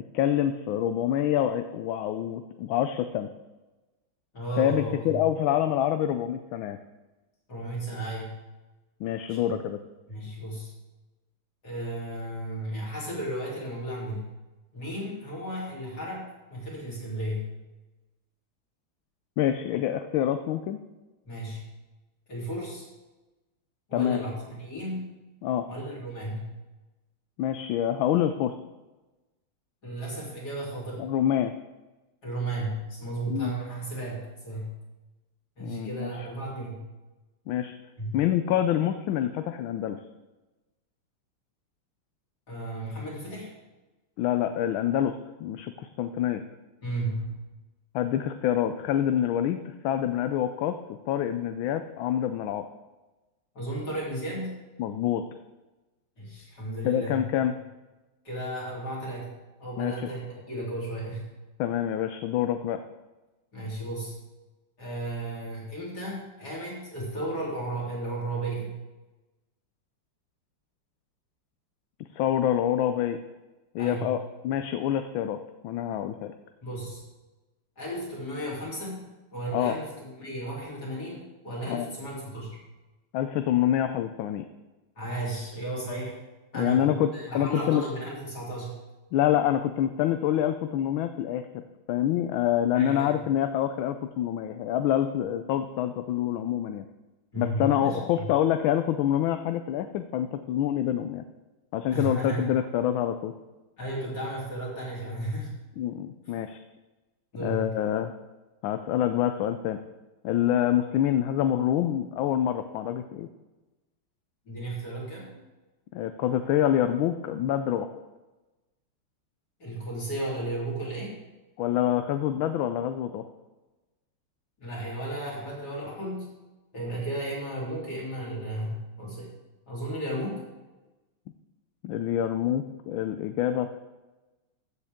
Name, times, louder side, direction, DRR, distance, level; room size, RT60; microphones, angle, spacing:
voice 1, 0.0-3.3 4.6-6.8 9.0-9.8 19.4-20.8 23.9-24.2 25.4-25.7 27.4-28.5 31.0-31.5 33.3-33.5 35.6-36.3 37.5-37.7 38.1-40.0 44.2-46.4 47.9-52.7 54.8-55.2 56.8-57.5 59.8-60.1 61.6-62.8 72.1-73.2 73.7-74.2 74.4-75.4 75.6-76.3 79.5-79.8 81.7-81.9 83.1-84.5 86.5-87.8 89.1-91.6 91.9-96.8 97.4-101.2 101.7-103.3 105.8-106.6 107.4-108.1 108.6-109.8 110.2-113.3 115.9-117.9 121.6-123.3 131.8-133.7, left 11 dB, 75° left, 8 dB, 1.3 m, -26 dB
voice 2, 4.3-5.2 7.5-8.4 9.3-9.5 10.1-10.7 11.6-14.3 14.7-17.5 21.3-21.6 22.3-22.9 23.9-25.1 25.7-26.5 29.8-31.1 32.2-34.7 35.6-36.8 38.0-38.2 42.5-43.5 46.8-47.4 53.5-54.5 56.2-57.2 58.2-61.2 63.5-64.2 64.8-68.8 73.8-74.1 76.6-77.0 77.8-79.0 79.3-82.6 85.0-86.2 86.5-88.8 92.7-93.2 97.3-98.3 101.9-102.5 103.8-105.5 107.3-107.7 114.5-115.3 119.6-121.1 124.6-126.3 126.7-129.3 129.7-130.4, right 1 dB, 50° left, -5 dB, 3.9 m, -34 dB
14.5 x 7.5 x 3.6 m, 1.1 s
omnidirectional pair, 2.3 m